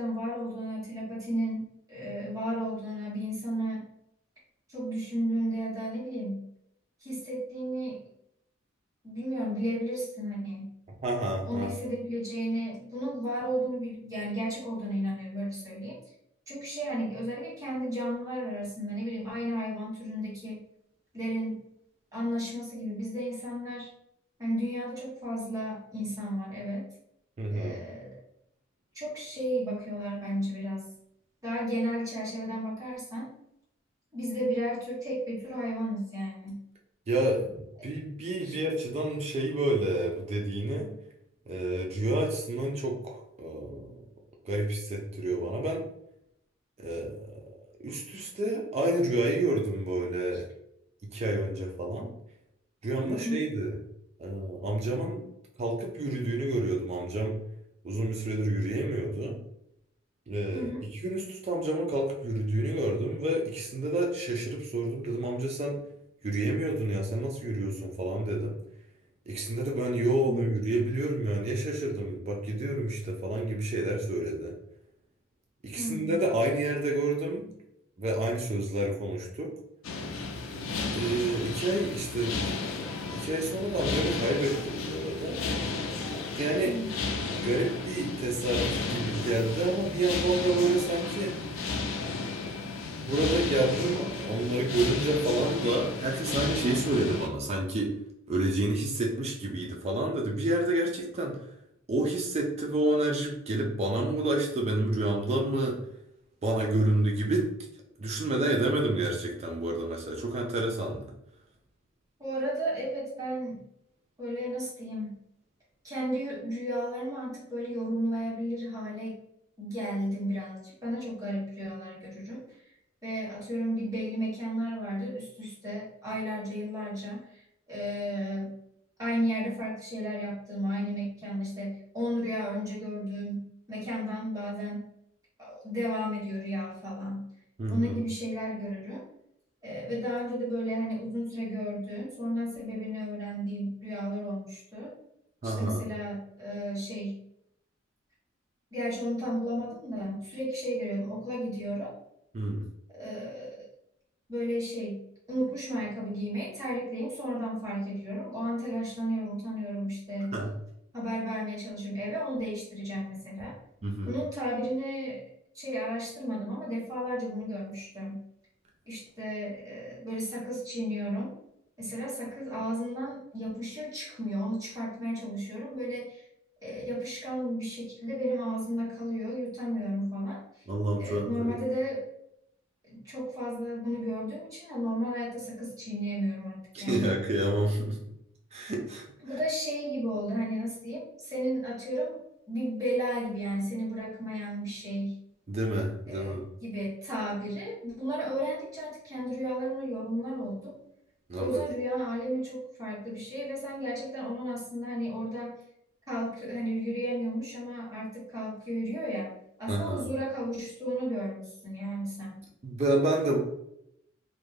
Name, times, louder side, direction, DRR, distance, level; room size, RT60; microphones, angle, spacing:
voice 1, 0.0-3.8 4.7-6.4 7.0-8.0 9.0-10.7 11.4-16.0 16.5-20.6 21.1-21.6 22.1-23.9 24.4-26.9 27.5-28.1 28.9-30.9 31.4-33.3 34.1-36.6 37.8-37.9 38.4-38.5 53.0-53.5 60.5-60.8 70.2-70.5 75.7-76.2 86.6-86.9 112.2-113.6 114.2-115.1 115.8-119.2 119.6-122.4 123.0-127.4 127.7-128.5 129.0-134.9 135.4-137.3 137.7-139.0 139.6-144.9 145.4-147.2 148.7-151.9 152.9-153.6 154.3-155.0 155.3-160.4 160.9-163.5 164.1-165.2 165.5-168.2 168.9-171.3 171.8-176.2 176.6-180.4 181.0-182.0 182.9-187.1 189.2-192.2 192.5-195.2 196.1-200.7 201.4-205.6 206.1-212.4, equal, 20° right, -7 dB, 1.1 m, -33 dB
voice 2, 11.0-11.7 27.4-27.8 37.1-40.9 41.5-44.0 44.4-45.8 46.8-50.4 51.1-52.1 52.8-53.7 54.2-55.3 55.6-57.4 57.8-59.4 60.3-65.8 66.2-68.5 69.3-74.5 75.6-77.5 78.0-79.5 80.9-82.5 83.1-85.4 86.0-86.8 87.4-91.4 93.1-98.0 98.3-101.4 101.9-105.8 106.4-107.5 108.0-111.1 137.6-138.0 145.4-145.8 152.3-152.6 160.3-160.5 163.8-164.1 180.7-181.5 186.7-188.0 188.5-189.1 195.5-196.5 201.3-201.6 209.7-210.0 212.6-213.4, right 1 dB, 35° right, 0 dB, 0.4 m, -29 dB
sound 1, 79.8-97.3, left 3 dB, 85° left, 0.4 m, -33 dB
2.5 x 2.1 x 3.2 m, 0.78 s
head